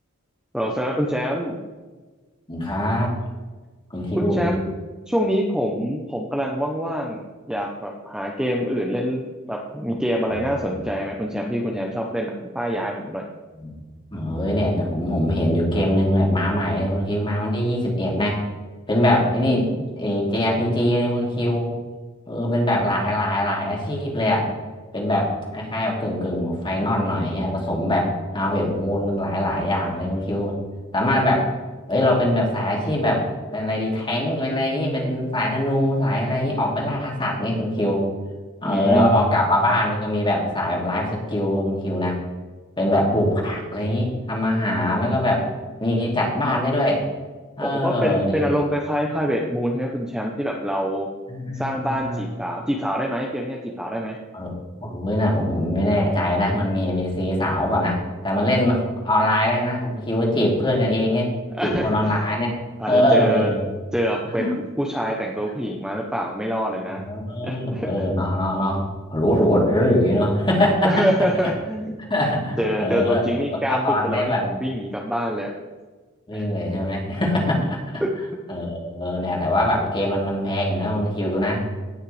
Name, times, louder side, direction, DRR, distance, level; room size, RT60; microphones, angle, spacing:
voice 1, 0.5-1.5 4.1-4.7 5.1-13.3 19.8-19.9 38.6-39.1 47.6-51.1 51.5-54.2 61.5-62.1 62.8-63.5 63.9-67.0 67.4-68.0 70.8-72.0 72.6-75.5 76.3-76.5 78.0-78.1, equal, 5° right, -1 dB, 0.8 m, -25 dB
voice 2, 2.5-3.1 3.9-4.5 10.3-10.7 13.6-13.7 14.1-18.4 18.9-19.7 20.0-21.7 22.3-24.5 24.9-30.5 30.9-31.5 31.9-38.0 38.6-42.2 42.8-45.5 45.8-47.0 47.6-48.5 51.3-52.2 54.3-54.5 54.8-61.3 61.6-62.5 62.9-63.6 64.4-64.5 66.9-71.1 72.1-73.2 73.7-74.4 76.3-78.0 78.5-81.7, left 1 dB, 25° left, -2 dB, 2.6 m, -22 dB
17.5 x 6.5 x 3.3 m, 1.3 s
head